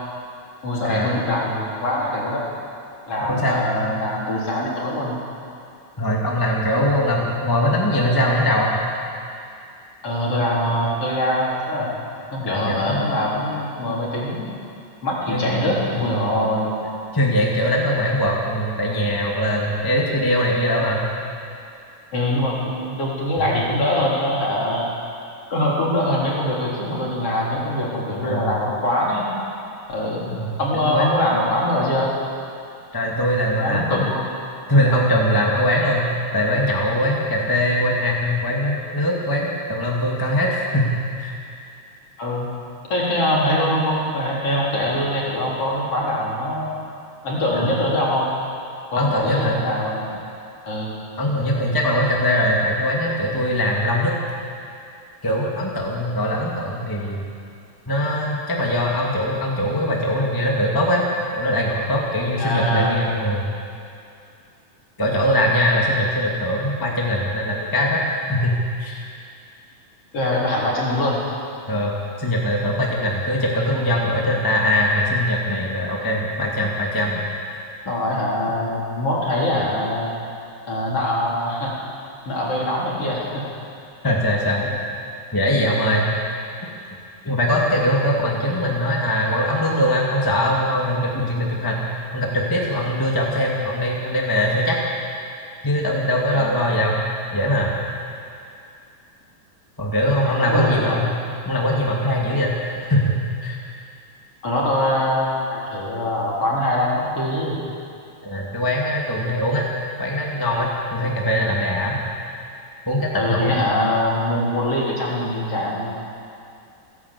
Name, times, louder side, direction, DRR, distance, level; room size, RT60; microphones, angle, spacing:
voice 1, 0.6-2.4 3.1-5.2 10.0-11.9 12.3-14.5 15.0-16.7 22.1-24.9 25.5-29.3 29.9-30.2 30.6-32.1 33.6-34.3 42.2-42.5 42.9-46.7 47.2-48.3 48.9-50.1 50.7-50.9 62.4-63.0 70.1-71.2 77.9-80.1 80.7-81.7 82.3-83.4 84.0-84.1 96.3-96.7 100.2-101.0 104.4-107.6 113.1-115.9, left 1 dB, 45° left, -5 dB, 4.8 m, -23 dB
voice 2, 3.3-3.8 6.0-8.8 12.5-13.0 15.3-15.6 15.9-16.1 17.1-21.1 23.4-23.5 28.2-28.6 30.3-31.2 32.9-34.1 34.7-41.4 47.5-47.7 49.0-49.6 51.2-54.1 55.2-57.2 57.9-61.1 61.3-63.4 65.0-68.5 68.8-69.0 71.7-77.2 84.0-84.7 85.3-86.1 87.2-91.8 92.1-94.8 95.6-97.0 97.3-97.7 99.8-101.1 101.4-103.6 108.2-109.6 110.0-112.0 112.9-113.6, equal, 10° left, -3 dB, 1.8 m, -21 dB
29.0 x 11.0 x 8.5 m, 2.5 s
omnidirectional pair, 3.8 m